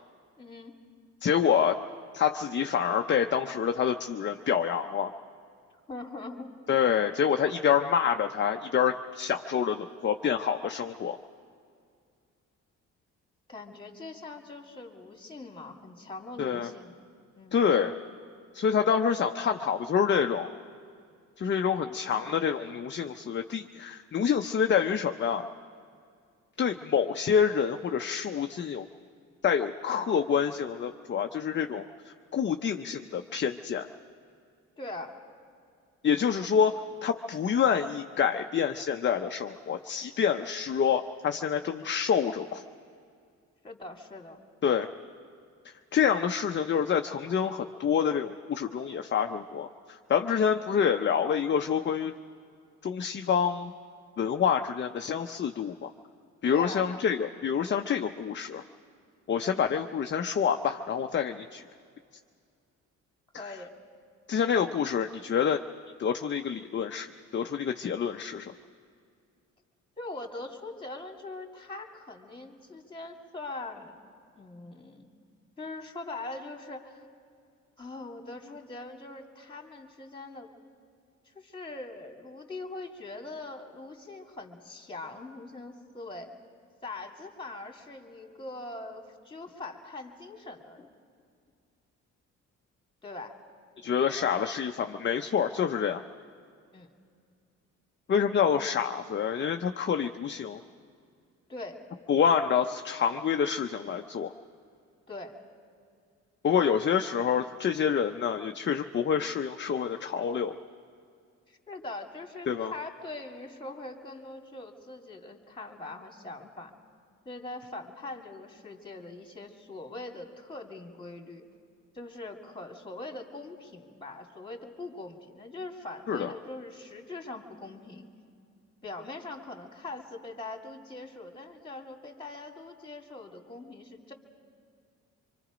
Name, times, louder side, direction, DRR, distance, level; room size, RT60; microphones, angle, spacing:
voice 1, 0.4-0.8 5.9-6.5 13.5-16.9 17.4-17.6 21.9-22.3 34.8-35.2 43.6-44.4 50.3-50.4 56.5-57.0 59.5-59.7 63.4-63.7 70.0-74.0 74.3-75.1 75.6-77.1 77.8-80.5 81.3-86.3 86.8-90.9 93.0-93.4 96.7-96.9 101.5-101.8 105.1-105.4 111.5-116.7 117.2-121.4 121.9-128.1 128.8-134.1, left 2 dB, 15° left, 3 dB, 2.4 m, -42 dB
voice 2, 1.2-1.8 2.1-5.1 6.7-11.2 16.4-16.7 17.5-17.9 18.5-20.5 21.4-25.5 26.6-28.9 29.4-33.9 36.0-42.6 44.6-44.9 45.6-52.1 52.8-53.7 54.2-55.9 56.4-58.6 59.3-61.6 63.3-63.5 64.3-65.6 66.0-68.5 93.8-96.0 98.1-100.6 102.1-104.3 106.4-110.6 112.5-112.7 126.1-126.3, left 7 dB, 40° left, 5 dB, 0.6 m, -27 dB
25.5 x 24.0 x 5.1 m, 2.3 s
cardioid pair, 90°, 30 cm